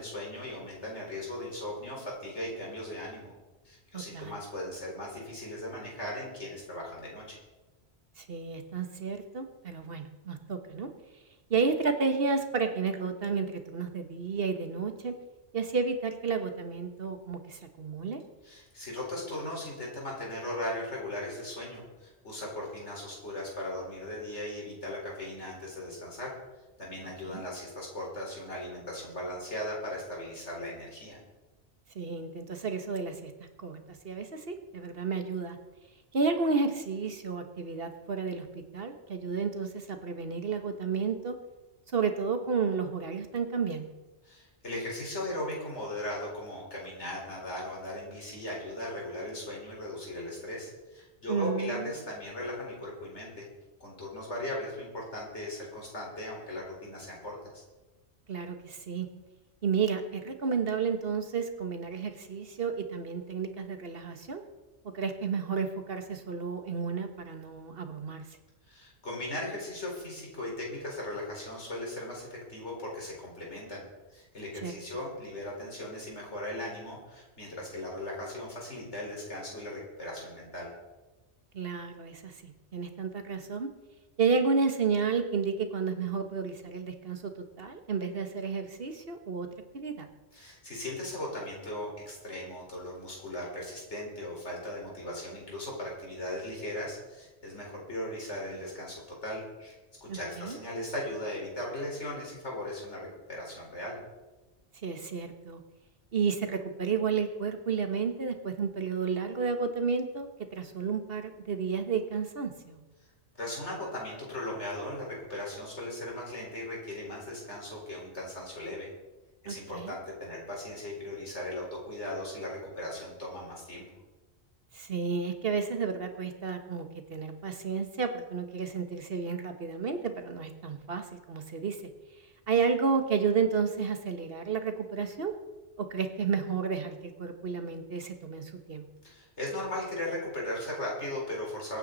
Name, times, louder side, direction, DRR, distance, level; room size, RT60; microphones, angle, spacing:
voice 1, 0.0-3.3 3.6-7.4 18.4-26.3 26.8-31.2 44.2-53.5 53.8-57.6 68.7-80.7 90.3-99.7 100.0-104.0 113.4-118.9 119.4-123.9 139.0-141.8, left 1 dB, 75° left, -3 dB, 4.9 m, -38 dB
voice 2, 3.9-4.3 8.2-10.9 11.5-15.1 15.5-18.2 27.2-27.4 31.9-33.3 33.6-33.8 34.0-35.6 36.1-41.3 41.9-43.9 51.3-51.9 58.3-59.1 59.6-64.4 64.9-68.3 74.6-74.7 81.5-83.7 84.2-89.5 89.7-90.1 100.1-100.6 104.8-105.6 106.1-110.3 110.5-112.8 119.4-119.9 124.7-131.8 132.5-135.3 135.8-138.9, right 5 dB, 55° right, 7 dB, 1.5 m, -31 dB
23.5 x 9.2 x 4.1 m, 1.1 s
omnidirectional pair, 1.2 m